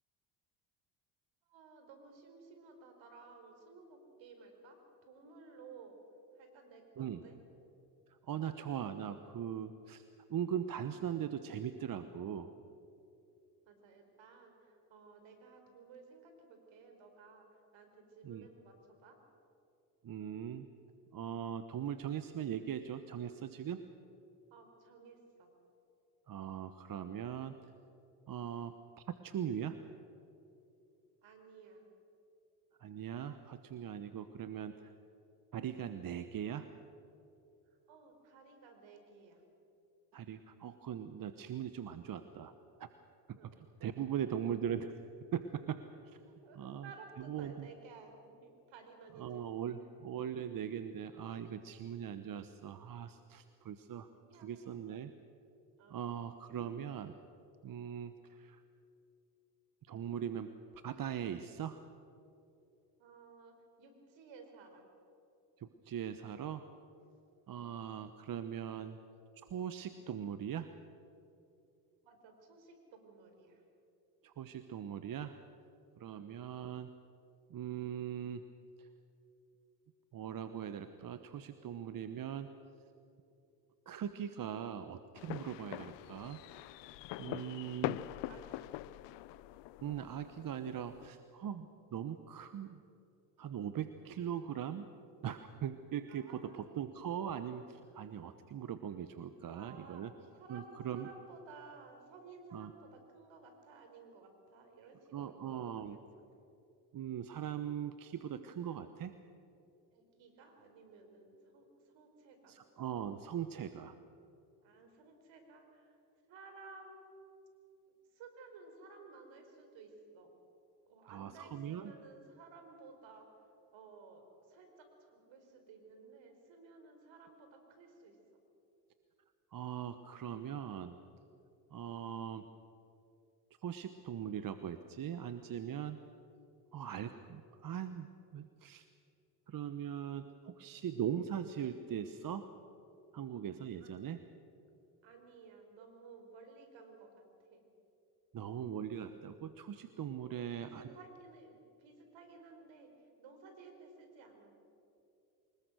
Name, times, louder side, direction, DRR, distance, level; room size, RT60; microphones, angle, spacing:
voice 1, 1.5-6.0 6.3-7.4 13.7-17.5 17.7-19.2 24.5-25.5 31.2-31.9 37.7-39.4 43.3-43.5 43.8-44.4 46.2-49.7 54.1-54.5 55.8-56.0 56.5-56.8 63.0-64.9 67.5-67.7 72.0-73.6 76.1-76.3 88.3-88.7 96.1-96.7 99.5-100.0 100.3-106.2 109.9-112.6 114.6-116.0 116.3-117.0 118.1-120.3 120.9-123.4 123.7-128.2 143.8-143.9 145.0-147.2 147.5-147.6 150.2-154.5, right 4 dB, 65° right, 5 dB, 4.7 m, -56 dB
voice 2, 8.1-10.0 10.3-12.5 18.2-18.5 20.0-20.7 21.1-23.8 26.3-27.6 28.3-28.7 29.1-29.8 32.8-34.9 35.5-36.7 40.1-42.5 42.8-42.9 43.3-44.9 45.3-45.8 46.6-46.9 47.2-47.7 49.2-54.1 54.4-55.1 55.9-57.1 57.6-58.6 59.8-60.5 60.7-61.8 65.6-66.7 67.5-69.0 69.5-70.7 74.2-75.4 76.0-76.9 77.5-78.4 78.8-78.9 80.1-82.5 83.9-86.4 87.2-88.0 89.8-92.8 93.4-94.9 95.2-100.1 100.5-101.1 102.5-102.7 105.1-106.0 106.9-109.1 112.5-113.9 121.1-121.9 129.5-131.0 131.7-132.4 133.6-136.0 136.7-138.1 138.3-138.9 139.5-142.5 143.1-144.2 148.3-150.9, right 9 dB, 45° right, 10 dB, 1.1 m, -40 dB
sound 1, 85.2-91.1, left 16 dB, 60° left, 0.7 m, -43 dB
25.0 x 21.0 x 6.4 m, 2.7 s
hypercardioid pair, 70°, 49 cm